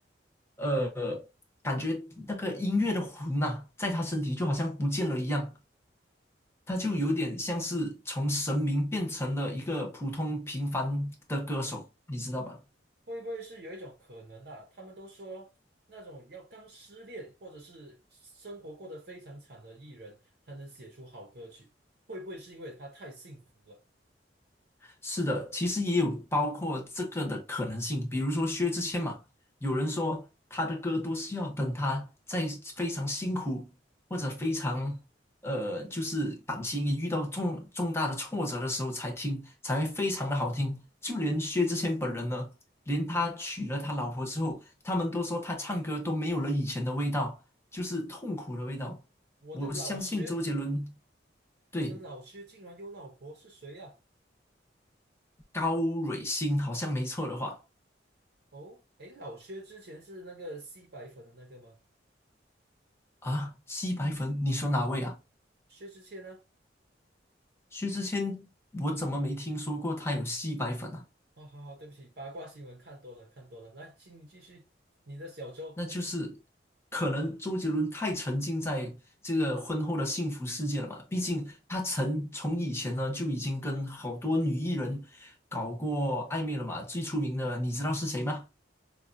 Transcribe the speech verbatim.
呃，感觉那个音乐的魂呐、在他身体就好像不见了一样，他就有点像是从神明变成了一个普通平凡的歌手，你知道吧？会不会是有一种可能啊？他们都说那种要刚失恋或者是生活过得非常惨的艺人才能写出好歌曲，会不会是因为他太幸福了？是的，其实也有包括这个的可能性，比如说薛之谦嘛，有人说他的歌都是要等他在非常辛苦或者非常呃，就是感情里遇到重重大的挫折的时候才听，才会非常的好听。就连薛之谦本人呢，连他娶了他老婆之后，他们都说他唱歌都没有了以前的味道，就是痛苦的味道。我的我相信周老薛，杰伦我的对老薛竟然有老婆，是谁呀、高蕊欣好像没错的话。哦，诶，老薛之前是那个吸白粉的那个吗？啊，吸白粉，你说哪位啊？薛之谦呢？薛之谦，我怎么没听说过他有吸白粉啊？哦，好好，对不起，八卦新闻看多了，看多了。来，请你继续你的小周。那就是可能周杰伦太沉浸在这个婚后的幸福世界了嘛。毕竟他曾从以前呢就已经跟好多女艺人搞过暧昧了嘛。最出名的，你知道是谁吗？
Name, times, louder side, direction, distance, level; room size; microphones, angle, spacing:
voice 1, 0.6-1.3 1.6-5.5 6.7-12.6 24.8-29.2 29.6-33.7 34.1-35.0 35.4-42.5 42.9-47.4 47.7-49.0 49.5-50.9 51.7-52.0 55.5-57.6 63.2-65.2 67.7-71.0 75.8-76.4 76.9-79.0 79.2-88.4, left 1 dB, 15° left, 0.8 m, -31 dB
voice 2, 13.1-15.5 15.9-20.2 20.5-21.7 22.1-23.8 49.4-50.4 51.8-54.0 58.5-61.8 65.7-66.4 71.4-74.7 75.1-75.8, right 1 dB, 60° right, 0.7 m, -45 dB
4.6 x 2.3 x 2.5 m
head